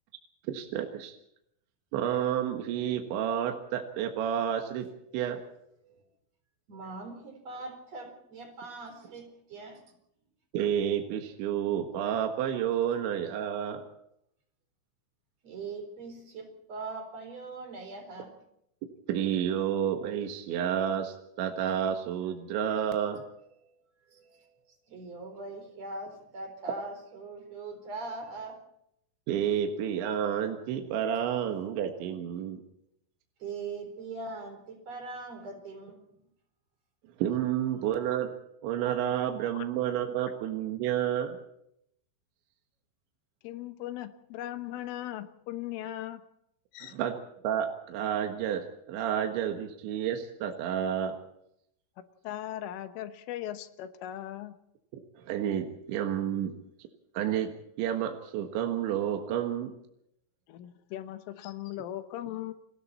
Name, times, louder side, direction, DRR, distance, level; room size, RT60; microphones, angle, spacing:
voice 1, 0.5-1.2 1.9-4.9 5.1-5.4 10.5-13.8 19.1-23.2 29.3-32.6 37.2-38.3 38.6-41.4 46.8-47.2 47.4-51.2 55.2-56.5 57.2-59.7, right 9 dB, 70° right, 4 dB, 3.7 m, -30 dB
voice 2, 6.7-9.9 15.4-18.3 22.4-22.6 23.6-23.8 24.1-24.6 24.9-28.6 33.4-36.1, right 3 dB, 35° right, 5 dB, 4.8 m, -41 dB
voice 3, 43.4-46.2 46.7-47.0 52.3-54.6 60.5-62.5, left 13 dB, 80° left, 10 dB, 3.8 m, -38 dB
29.5 x 21.5 x 4.3 m, 0.76 s
omnidirectional pair, 5.7 m